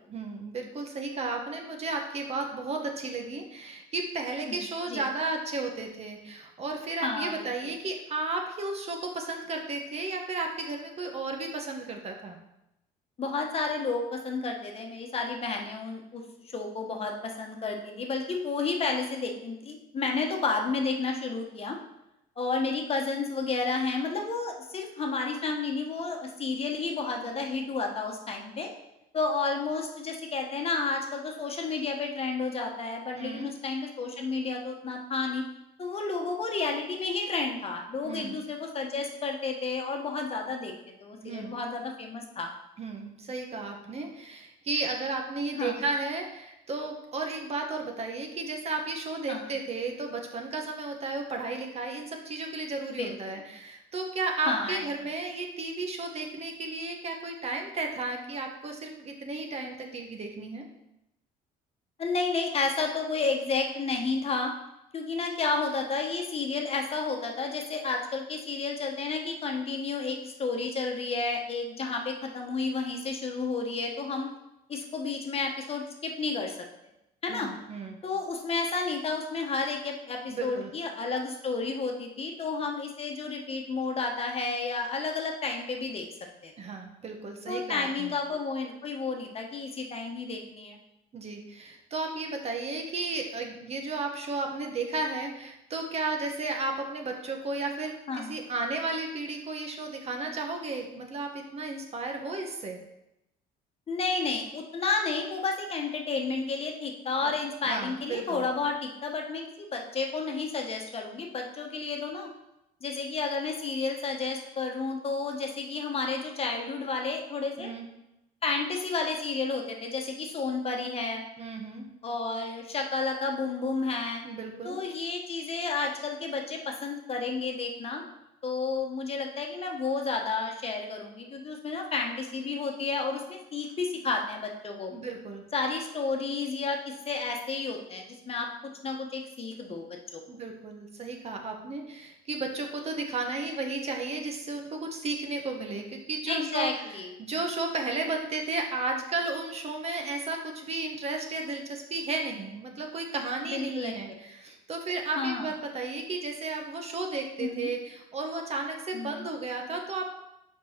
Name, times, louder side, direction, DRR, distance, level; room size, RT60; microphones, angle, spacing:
voice 1, 0.1-12.4 33.1-33.5 38.0-38.4 41.2-41.6 42.8-60.6 77.3-78.0 80.3-80.7 86.6-88.1 91.1-102.8 107.2-107.3 107.7-108.5 117.6-117.8 121.4-121.9 124.2-124.8 134.9-135.4 140.3-160.1, right 3 dB, 40° right, 3 dB, 1.2 m, -34 dB
voice 2, 7.0-7.3 13.2-21.8 22.4-28.7 29.1-35.4 35.8-40.7 41.0-42.5 45.6-45.7 49.3-49.5 53.0-53.3 54.5-54.9 62.0-64.5 64.9-74.3 74.7-76.6 77.2-77.5 78.0-86.0 86.4-86.5 87.5-90.8 98.1-98.4 103.9-112.3 112.8-117.7 118.4-121.2 122.0-124.2 124.6-128.0 128.4-134.9 135.5-138.5 138.8-139.9 140.1-140.2 146.3-147.1 153.4-154.0 155.2-155.5 157.4-157.7 158.9-159.2, left 4 dB, 35° left, 2 dB, 1.2 m, -31 dB
5.2 x 4.9 x 5.8 m, 0.86 s
cardioid pair, 110°, 17 cm